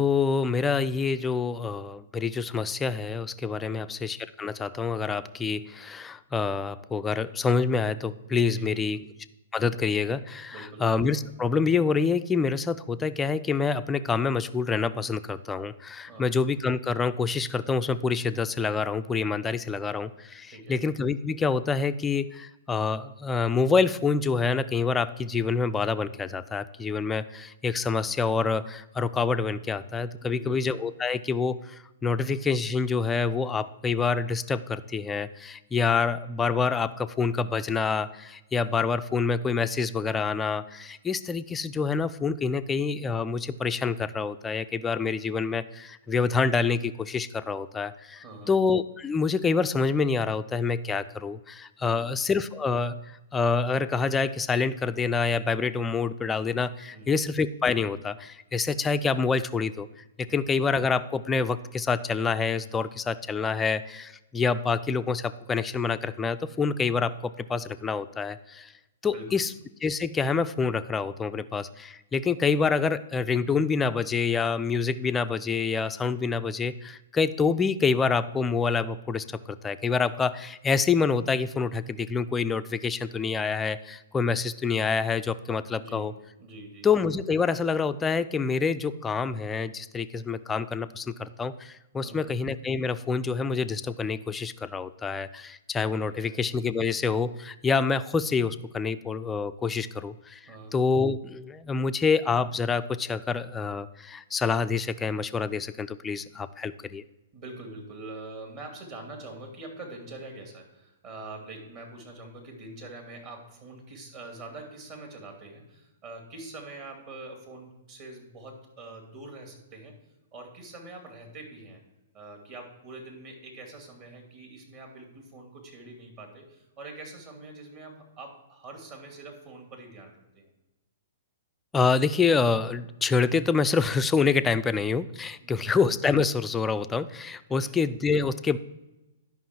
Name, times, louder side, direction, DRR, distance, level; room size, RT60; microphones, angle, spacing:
voice 1, 0.0-9.0 9.5-59.9 60.2-68.7 69.0-69.5 69.8-86.1 86.8-107.0 131.7-138.6, left 5 dB, 15° left, 12 dB, 0.4 m, -27 dB
voice 2, 8.5-9.1 10.5-10.9 16.1-16.3 20.5-20.8 30.2-30.6 48.2-48.6 51.8-52.1 56.9-57.1 60.3-60.4 69.1-69.5 85.7-86.1 86.4-86.9 92.0-92.4 96.2-96.4 100.5-100.8 106.1-106.2 107.3-120.0 120.3-121.8 122.1-130.5 135.4-135.7 137.5-137.8, right 2 dB, 40° right, 2 dB, 2.6 m, -44 dB
11.5 x 5.5 x 4.5 m, 1.0 s
figure-of-eight pair, 120°, 0 cm